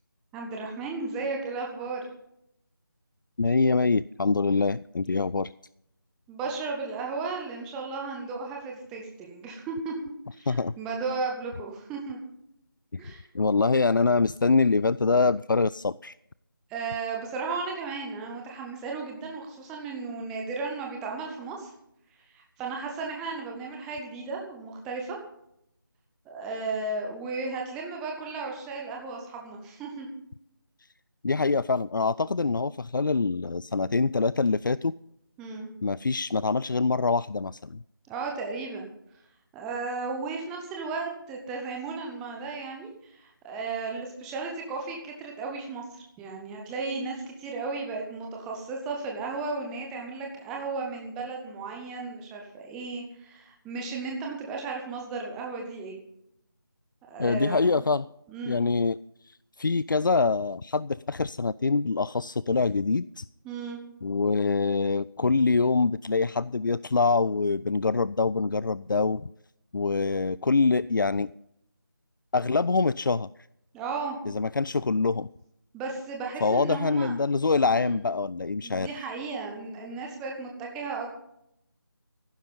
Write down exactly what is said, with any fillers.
عبد الرحمن، ازيك؟ ايه الاخبار؟ مية مية الحمد لله. انت ايه اخبارك؟ بشرب القهوة اللي ان شاء الله هندوقها في التيستينج. بدوقها قبلكم. والله يعني انا مستني الايفنت ده بفارغ الصبر. أه بصراحة وانا كمان انا متحمسة له جدا، وخصوصا انه نادرا ما بيتعمل في مصر. فانا حاسة ان احنا هنبقى بنعمل حاجة جديدة ومختلفة. أه وهتلم بقى كل عشاق القهوة اصحابنا. دي حقيقة فعلا. انا اعتقد ان هو في خلال السنتين ثلاثة اللي فاتوا مم. ما فيش ما اتعملش غير مرة واحدة مثلا. اه تقريبا. أه وفي نفس الوقت تزامنا مع ده يعني السبيشاليتي كوفي كترت قوي في مصر، يعني هتلاقي ناس كتير قوي بقت متخصصة في القهوة، وان هي تعمل لك قهوة من بلد معين مش عارفة ايه. مش ان انت متبقاش عارف مصدر القهوة دي ايه. آه، دي حقيقة آه. فعلا. مم. يعني في كذا حد في اخر سنتين بالاخص طلع جديد، مم. وكل يوم بتلاقي حد بيطلع وبنجرب ده وبنجرب ده و- وكل يعني اغلبهم اتشهر اه اذا ما كانش كلهم. بس بحس ان فواضح ان ده هما. الذوق العام بقى ولا ايه، مش دي عارف. حقيقة، الناس بقت متجهة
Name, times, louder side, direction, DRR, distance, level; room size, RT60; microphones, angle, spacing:
voice 1, 0.3-2.1 6.3-9.9 10.4-12.2 13.0-13.2 16.7-21.7 22.3-25.2 26.3-30.1 35.4-35.7 38.1-38.9 39.5-56.0 57.1-57.7 58.3-58.6 63.4-63.8 73.7-74.2 75.7-77.1 77.7-78.0 78.6-81.1, right 4 dB, 5° right, 0 dB, 0.6 m, -35 dB
voice 2, 3.4-5.5 10.5-10.7 12.9-13.0 13.3-16.1 31.2-34.9 35.8-37.8 57.2-58.1 58.5-59.0 59.6-63.2 64.0-69.3 69.7-71.3 72.3-73.3 74.3-75.3 76.4-78.9, left 4 dB, 60° left, 19 dB, 0.4 m, -25 dB
14.5 x 12.0 x 5.3 m, 0.76 s
figure-of-eight pair, 165°, 12 cm